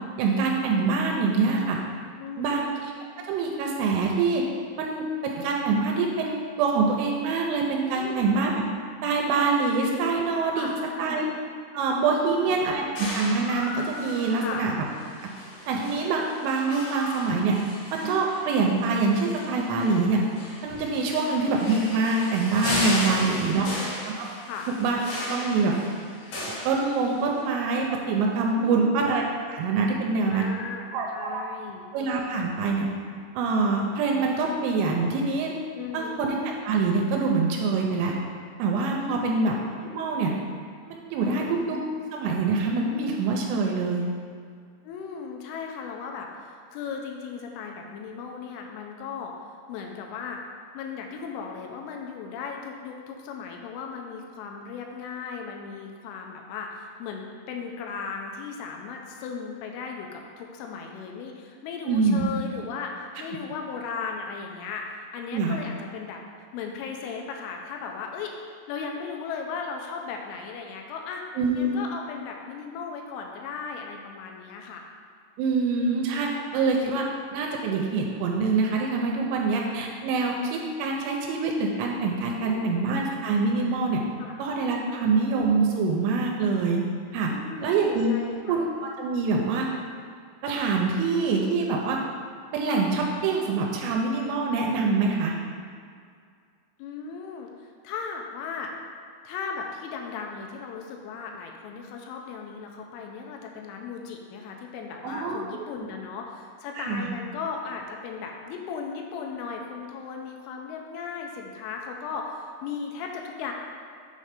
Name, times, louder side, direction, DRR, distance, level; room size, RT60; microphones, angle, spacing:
voice 1, 0.2-1.8 2.4-2.9 3.2-4.4 4.8-5.1 5.4-8.6 9.0-10.7 11.0-11.3 11.7-14.8 15.7-17.6 17.9-20.2 20.6-24.3 24.7-25.0 25.3-25.8 26.7-29.2 29.5-30.5 30.9-31.4 31.9-32.9 33.4-35.5 35.9-38.1 38.6-39.5 39.8-40.3 40.9-41.8 42.1-44.1 61.9-62.2 65.3-65.6 71.4-71.7 75.4-77.0 77.3-84.0 84.4-86.8 87.1-87.3 87.6-88.1 88.5-89.7 90.4-92.0 92.5-95.3 105.0-105.7 106.8-107.1, right 4 dB, 85° right, 0 dB, 3.1 m, -25 dB
voice 2, 2.2-2.7 7.9-8.4 10.5-11.3 12.1-12.6 14.4-14.7 23.0-23.9 24.5-24.7 28.6-29.0 30.3-31.9 35.8-36.3 39.0-39.5 41.2-41.6 44.8-50.4 50.7-64.9 65.1-66.2 66.5-68.3 68.7-71.2 71.5-74.8 82.4-82.8 84.2-84.4 84.9-85.2 87.3-87.8 88.1-88.6 96.8-98.7 99.2-113.5, left 5 dB, 85° left, 2 dB, 3.0 m, -37 dB
sound 1, 12.9-27.4, left 1 dB, 65° left, 1.9 m, -36 dB
7.7 x 3.2 x 5.1 m, 2.2 s
omnidirectional pair, 5.7 m